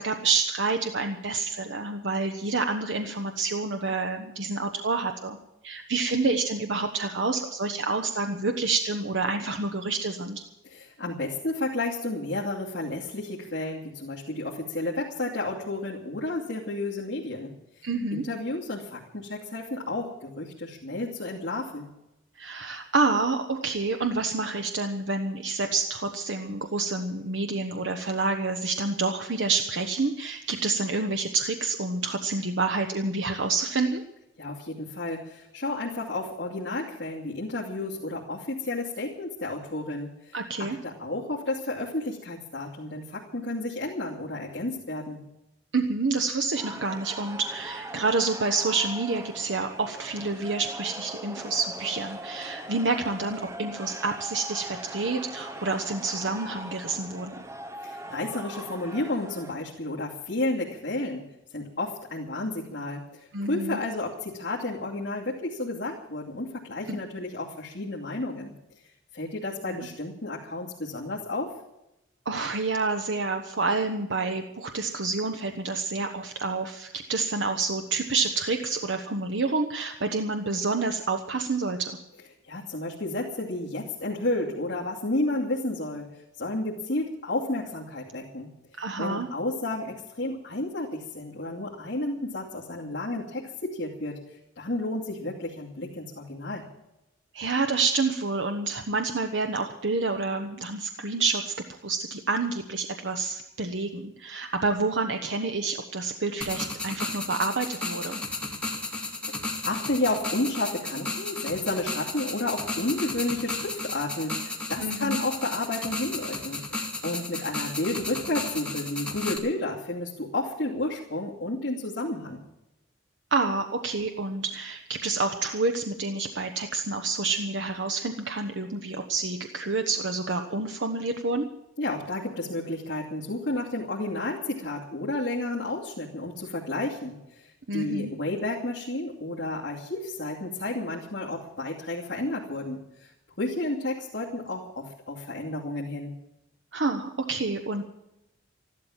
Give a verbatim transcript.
gab es Streit über einen Bestseller, weil jeder andere Informationen über diesen Autor hatte. Wie finde ich denn überhaupt heraus, ob solche Aussagen wirklich stimmen oder einfach nur Gerüchte sind? Am besten vergleichst du mehrere verlässliche Quellen, wie zum Beispiel die offizielle Website der Autorin oder seriöse Medien. Mhm. Interviews und Faktenchecks helfen auch, Gerüchte schnell zu entlarven. Ah, okay. Und was mache ich denn, wenn ich selbst trotzdem große Medien oder Verlage sich dann doch widersprechen? Gibt es dann irgendwelche Tricks, um trotzdem die Wahrheit irgendwie herauszufinden? Ja, auf jeden Fall. Schau einfach auf Originalquellen wie Interviews oder offizielle Statements der Autorin. Okay. Achte auch auf das Veröffentlichkeitsdatum, denn Fakten können sich ändern oder ergänzt werden. Mhm, das wusste ich noch gar nicht. Und gerade so bei Social Media gibt es ja oft viele widersprüchliche Infos zu Büchern. Wie merkt man dann, ob Infos absichtlich verdreht oder aus dem Zusammenhang gerissen wurden? Reißerische Formulierungen zum Beispiel oder fehlende Quellen sind oft ein Warnsignal. Prüfe Mhm. also, ob Zitate im Original wirklich so gesagt wurden und vergleiche natürlich auch verschiedene Meinungen. Fällt dir das bei bestimmten Accounts besonders auf? Oh ja, sehr. Vor allem bei Buchdiskussionen fällt mir das sehr oft auf. Gibt es dann auch so typische Tricks oder Formulierungen, bei denen man besonders aufpassen sollte? Ja, zum Beispiel Sätze wie jetzt enthüllt oder was niemand wissen soll, sollen gezielt Aufmerksamkeit wecken. Wenn Aha. Aussagen extrem einseitig sind oder nur einen Satz aus einem langen Text zitiert wird, dann lohnt sich wirklich ein Blick ins Original. Ja, das stimmt wohl. Und manchmal werden auch Bilder oder dann Screenshots gepostet, die angeblich etwas belegen. Aber woran erkenne ich, ob das Bild vielleicht einfach nur bearbeitet wurde? Achte hier auf unscharfe Kanten, seltsame Schatten oder auch ungewöhnliche Schriftarten. Das kann Mhm. auf Bearbeitung hindeuten. Und mit einer Bildrückwärtssuche wie Google Bilder findest du oft den Ursprung und den Zusammenhang. Ah, okay. Und gibt es auch Tools, mit denen ich bei Texten auf Social Media herausfinden kann, irgendwie, ob sie gekürzt oder sogar umformuliert wurden? Ja, auch da gibt es Möglichkeiten. Suche nach dem Originalzitat oder längeren Ausschnitten, um zu vergleichen. Die Mhm. Wayback Machine oder Archivseiten zeigen manchmal, ob Beiträge verändert wurden. Brüche im Text deuten auch oft auf Veränderungen hin. Ha, okay. Und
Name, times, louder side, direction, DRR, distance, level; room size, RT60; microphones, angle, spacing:
voice 1, 0.0-5.4 5.6-10.4 17.8-18.2 22.4-34.0 40.3-40.8 45.7-57.3 63.3-63.8 66.9-67.0 69.6-69.8 72.3-81.9 88.8-89.3 97.3-101.5 101.8-108.2 114.8-115.2 123.3-131.5 137.7-138.1 146.7-147.8, right 3 dB, 70° right, 5 dB, 1.1 m, -28 dB
voice 2, 10.7-21.9 34.4-45.2 57.8-61.2 61.5-68.5 69.1-71.5 82.5-86.1 86.4-94.2 94.6-96.7 109.3-122.4 131.8-143.1 143.4-146.1, left 2 dB, 65° left, -5 dB, 2.7 m, -32 dB
sound 1, 46.5-59.5, right 1 dB, 15° right, 0.9 m, -41 dB
sound 2, 106.4-119.4, left 2 dB, 5° left, 2.3 m, -34 dB
14.5 x 12.5 x 7.4 m, 0.89 s
head